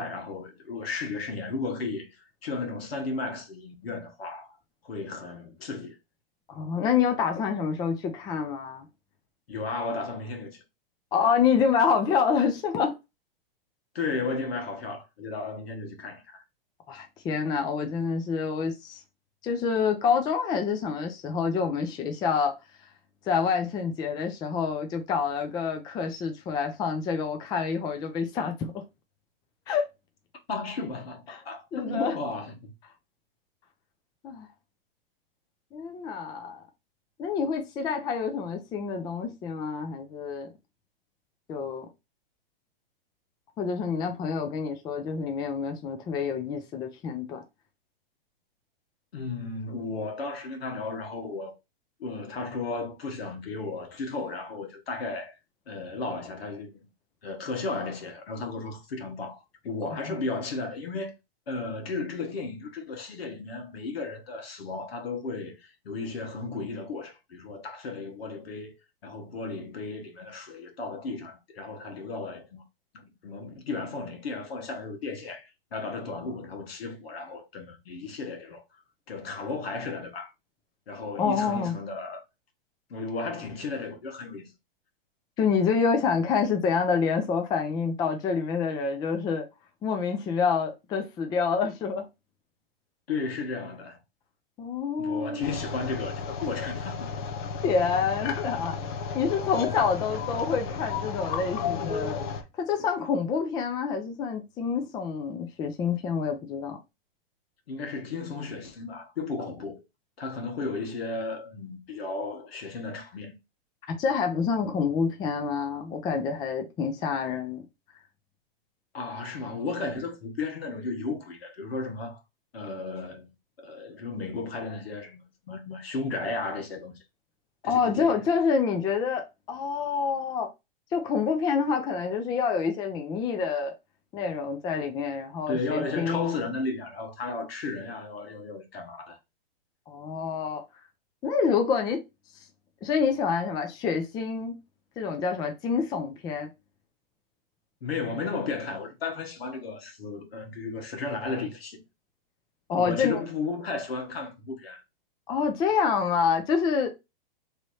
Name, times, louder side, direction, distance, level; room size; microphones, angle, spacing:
voice 1, 0.0-4.6 4.8-6.0 9.5-10.6 13.9-16.4 30.5-32.7 49.1-51.5 52.0-55.4 55.7-56.9 57.2-61.2 61.5-68.8 69.0-72.6 72.9-78.6 79.1-80.3 80.9-82.2 82.9-84.5 93.1-94.0 95.0-97.1 107.7-109.8 110.2-113.3 118.9-122.2 122.5-123.3 123.6-126.9 127.6-128.2 135.5-139.2 147.8-151.8 152.7-154.8, left 3 dB, 90° left, 1.4 m, -34 dB
voice 2, 6.5-8.9 11.1-13.0 16.9-19.0 19.4-22.5 23.3-28.8 29.7-29.8 31.3-31.4 31.7-32.1 34.2-34.5 35.7-36.6 37.2-40.5 41.5-41.9 43.6-47.4 81.1-81.8 85.4-89.4 89.8-92.1 94.6-95.6 97.6-102.2 102.6-106.8 113.9-117.7 127.6-130.5 130.9-133.7 134.1-136.3 139.9-140.6 141.2-142.0 142.8-144.6 145.0-146.5 152.7-153.2 155.3-156.9, left 6 dB, 15° left, 0.4 m, -27 dB
sound 1, 95.4-102.4, left 5 dB, 55° left, 0.8 m, -33 dB
3.2 x 2.7 x 4.5 m
hypercardioid pair, 140°, 29 cm